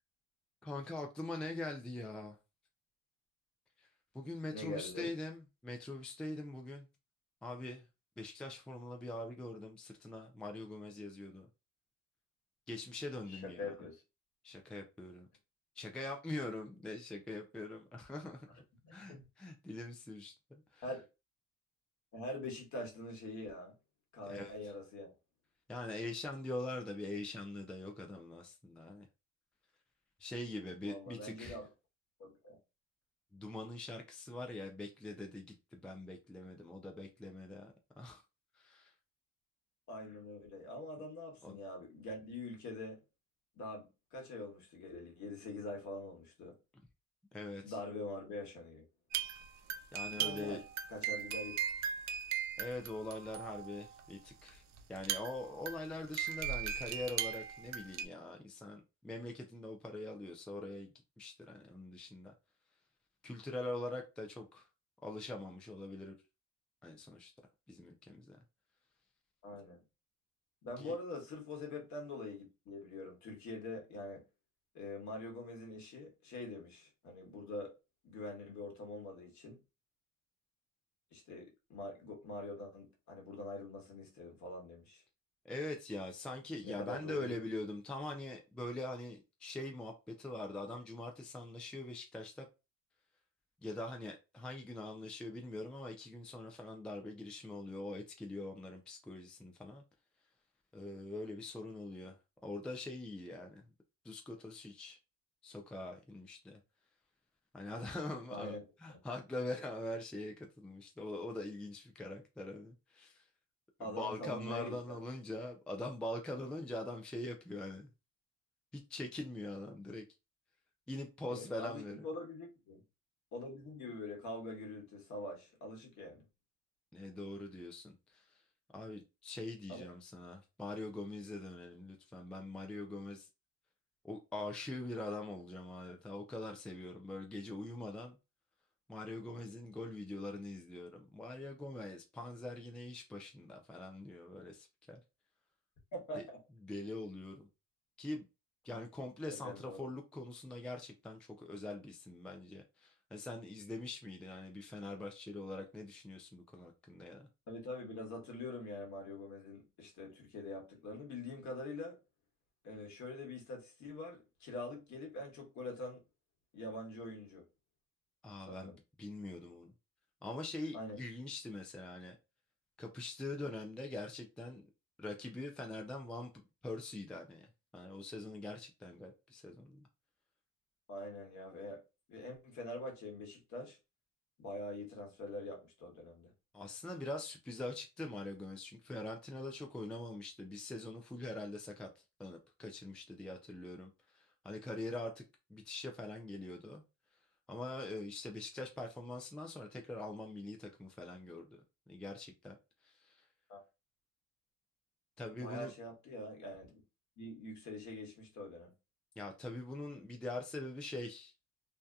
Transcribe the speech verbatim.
Kanka aklıma ne geldi ya? Bugün Ne geldi? metrobüsteydim. Metrobüsteydim bugün. Abi Beşiktaş formunda bir abi gördüm. Sırtına Mario Gomez yazıyordu. Geçmişe döndüm Şaka ya. yapıyorsun. Şaka yapıyorum. Şaka yapmıyorum. Ne şaka yapıyorum. Dilim sürçtü. Her her Beşiktaşlı'nın şeyi ya. Kanayan Evet. yarası ya. Yani Eyşan diyorlar da bir Eyşanlığı da yok adamın aslında. Hani şey gibi bir, bir Vallahi tık bence de bak ya. Duman'ın şarkısı var ya, bekle dedi gitti, ben beklemedim, o da beklemedi. Aynen öyle. Ama adam ne yapsın O, ya abi? Geldiği ülkede daha kaç ay olmuştu geleli? yedi sekiz ay falan olmuştu. evet. Darbe marbe yaşanıyor. Yani öyle, Normal. Kaçar gider. evet, o olaylar harbi bir tık. Yani o olaylar dışında da hani kariyer olarak ne bileyim ya, insan memleketinde o parayı alıyorsa oraya gitmiştir hani, onun dışında. Kültürel olarak da çok alışamamış olabilir hani sonuçta bizim ülkemize. Aynen. Ben bu Ki arada sırf o sebepten dolayı gitti diye biliyorum. Türkiye'de yani e, Mario Gomez'in eşi şey demiş. Hani burada güvenli bir ortam olmadığı için İşte Mar- Mario'dan hani buradan ayrılmasını istedim falan demiş. evet ya, sanki Ne ya kadar ben de doğru öyle bilmiyorum. biliyordum. Tam hani böyle hani şey muhabbeti vardı. Adam cumartesi anlaşıyor Beşiktaş'ta. Ya da hani hangi gün anlaşıyor bilmiyorum ama iki gün sonra falan darbe girişimi oluyor. O etkiliyor onların psikolojisini falan. Ee, öyle bir sorun oluyor. Orada şey iyi yani. Dusko Tosic sokağa inmişti. Hani adam Aynen. halkla beraber şeye katılmıştı. O, o da ilginç bir karakter hani. Adamı savunmaya Balkanlardan gittiler. olunca adam Balkan olunca adam şey yapıyor hani. Hiç çekinmiyor adam, direkt. İnip poz Evet. falan Abi işte veriyor. o da bizim gibi. O da bizim gibi böyle kavga, gürültü, savaş. Alışık yani. Ne doğru diyorsun. Abi şey Ama diyeceğim sana. Mario Gomez'e dönelim lütfen. Ben Mario Gomez o aşığı bir adam olacağım adeta. O kadar seviyorum. Böyle gece uyumadan Mario Gomez'in gol videolarını izliyorum. Mario Gomez Panzer yine iş başında falan diyor böyle spiker. De- deli oluyorum. Ki yani komple gerçekten doğru. santraforluk konusunda gerçekten çok özel bir isim bence. Hani sen izlemiş miydin? Hani bir Fenerbahçeli olarak ne düşünüyorsun bu konu hakkında ya? Tabii tabii biraz hatırlıyorum yani Mario Gomez'in işte Türkiye'de yaptıklarını. Bildiğim kadarıyla e, şöyle de bir istatistiği var. Kiralık gelip en çok gol atan yabancı oyuncu Aa, ben sanırım. bilmiyordum onu. Ama şey Aynen. ilginçti mesela, hani kapıştığı dönemde gerçekten rakibi Fener'den Van Persie'ydi hani. Hani o sezonu gerçekten garip bir sezondu. Aynen ya ve, ve hem Fenerbahçe hem Beşiktaş bayağı iyi transferler yapmıştı o dönemde. Aslında biraz sürprize açıktı Mario Gomez, çünkü Fiorentina'da çok oynamamıştı. Bir sezonu full herhalde sakatlanıp kaçırmıştı diye hatırlıyorum. Hani kariyeri artık bitişe falan geliyordu. Ama e, işte Beşiktaş performansından sonra tekrar Alman milli takımı falan gördü. Hani gerçekten. Tabii Bayağı bunu şey yaptı ya yani bir yükselişe geçmişti o dönem. Ya tabii bunun bir diğer sebebi şey.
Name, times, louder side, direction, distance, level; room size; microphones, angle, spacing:
voice 1, 0.6-2.4 4.1-6.9 7.4-7.8 8.2-11.5 12.7-13.7 14.4-15.3 15.8-18.5 18.9-20.8 24.3-24.5 25.7-29.1 30.2-31.6 33.3-38.2 38.6-38.9 41.4-41.6 47.3-47.7 49.9-50.6 52.6-54.6 54.9-62.3 63.2-64.7 65.0-66.2 66.8-67.3 67.7-68.4 70.8-71.0 85.4-92.5 93.6-99.8 100.7-102.2 102.4-103.6 104.0-105.0 105.4-106.6 107.5-113.2 113.8-117.9 118.7-120.1 120.9-122.1 126.9-128.2 128.7-133.3 134.0-138.2 138.9-145.0 146.2-146.3 146.6-147.5 148.0-148.3 148.6-157.3 168.2-169.7 170.2-172.2 172.8-174.6 175.0-177.5 177.7-179.9 186.5-191.9 192.2-195.2 195.5-196.8 197.5-201.6 201.9-202.6 202.8-203.3 205.2-205.7 209.2-211.3, left 2 dB, 5° left, 0.3 m, -44 dB
voice 2, 4.5-5.1 13.3-14.0 18.8-19.2 20.8-21.0 22.1-23.7 24.1-25.1 30.8-31.7 32.2-32.6 39.9-43.0 43.5-46.6 47.6-48.8 50.0-50.6 50.9-51.7 69.4-69.8 70.6-74.2 74.7-77.7 78.0-79.6 81.1-85.0 86.6-87.3 108.3-108.6 113.8-115.0 121.3-122.8 123.3-126.3 129.7-129.9 145.9-146.4 149.4-149.9 157.5-162.0 162.6-166.0 166.5-167.4 168.5-168.7 170.7-171.0 180.9-181.8 182.1-183.8 184.4-186.3 203.5-203.6 205.3-206.8 207.2-208.7, left 2 dB, 60° left, 1.2 m, -44 dB
sound 1, 49.1-54.0 54.5-54.6 54.7-58.1, right 9 dB, 55° right, 0.5 m, -39 dB
2.7 x 2.1 x 2.3 m
cardioid pair, 120°, 33 cm